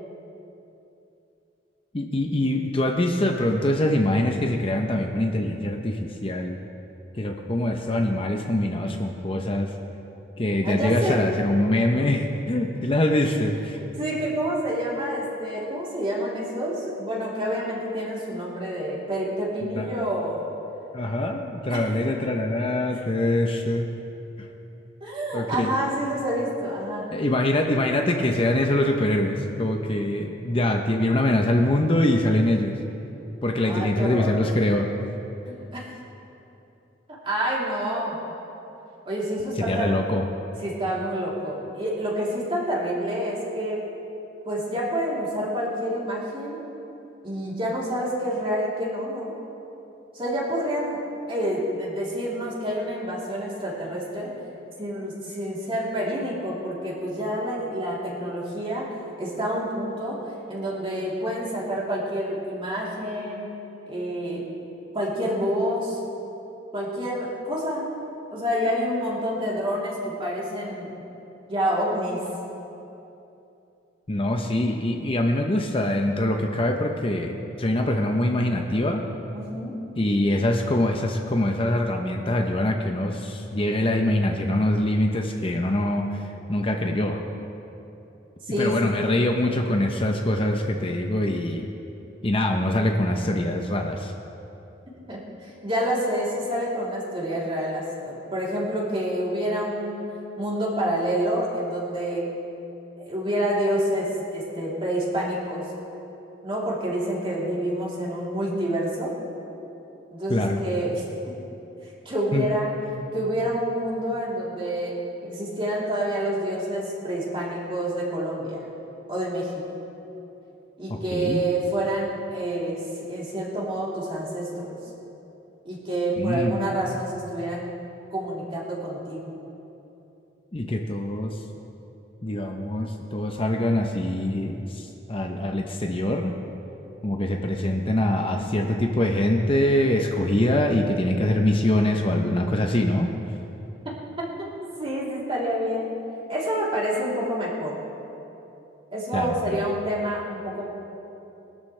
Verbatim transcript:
Y, y, y tú has visto de pronto esas imágenes que se crean también con inteligencia artificial, que son como estos animales combinados con cosas, que ya Ah, ya llega hasta a sé. ser un meme. ¿Sí las has visto? Sí, que cómo se llama, este, ¿cómo se llaman esos? Bueno, que obviamente tienen su nombre de pe- Tra- pepinillo. Ajá, tralalero, tralala, todo eso. Ok. Ajá, sí los he visto, ajá. Imagínate, imagínate que sean esos los superhéroes, como que ya tiene una amenaza al mundo y salen ellos, porque la Ay, qué inteligencia artificial los horror. creó. Ay, no. Oye, sí, eso está Sería re ter- loco. sí está muy loco. Y lo que sí está terrible es que, pues ya pueden usar cualquier imagen y ya no sabes qué es real y qué no, ¿no? O sea, ya podrían eh, de- decirnos que hay una invasión extraterrestre sin, sin ser verídico, porque pues ya la, la tecnología está a un punto en donde pueden sacar cualquier imagen, eh, cualquier voz, cualquier cosa. O sea, ya hay un montón de drones que parecen ya ovnis. No, sí, y, y a mí me gusta dentro de lo que cabe porque soy una persona muy imaginativa Ujú. y esas como esas como esas herramientas ayudan a que uno s- lleve la imaginación a unos límites que uno no nunca creyó. Sí, Pero bueno, sí. me he reído mucho con estas cosas que te digo y, y nada, uno sale con unas teorías raras. Ya lo sé, sí sale con unas teorías reales. Por ejemplo, que hubiera un mundo paralelo en donde hubiera dioses, este, prehispánicos, ¿no? Porque dicen que vivimos en un multiverso. Entonces, Claro. que, que hubiera, que hubiera un mundo en donde existieran todavía los dioses prehispánicos de Colombia o de México y Ok. que fueran, eh, ci- en cierto modo, tus ancestros y que por alguna Mm. razón se estuvieran comunicando contigo. Y que todos, digamos, todos salgan así s- al, al exterior, como que se presenten a, a cierto tipo de gente escogida y que tienen que hacer misiones o alguna cosa así, ¿no? Sí, sí estaría bien. Eso me parece un poco mejor. Eso Ya, sería ya. un tema un poco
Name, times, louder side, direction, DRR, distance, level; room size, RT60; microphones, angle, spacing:
voice 1, 1.9-6.6 7.1-9.7 10.4-13.8 19.7-19.9 20.9-23.9 24.4-24.5 25.3-25.7 27.1-32.8 33.4-34.9 39.6-40.2 74.1-79.0 80.0-87.2 88.6-91.7 92.2-94.1 110.3-110.6 112.3-112.5 120.9-121.4 126.2-126.7 130.5-131.4 132.2-136.3 137.0-143.1 149.1-149.6, left 1 dB, 30° left, 3 dB, 0.8 m, -24 dB
voice 2, 10.6-11.2 13.8-20.5 21.7-21.9 25.0-27.2 33.7-34.4 35.4-35.9 37.2-38.2 39.1-40.0 40.6-43.8 44.5-46.6 47.2-49.3 50.1-54.3 54.8-60.2 60.5-63.6 63.9-64.5 64.9-66.0 66.7-67.9 68.3-71.0 71.5-72.2 79.3-79.9 88.5-88.9 95.1-100.0 100.4-102.3 103.0-105.6 106.4-109.1 110.1-111.3 112.1-112.8 113.1-115.0 115.2-118.6 119.1-119.6 120.8-124.8 125.7-127.7 128.1-129.3 143.9-144.5 144.8-145.9 146.3-147.8 148.9-150.7, equal, 30° right, -6 dB, 3.3 m, -28 dB
21.5 x 13.0 x 3.3 m, 2.9 s
head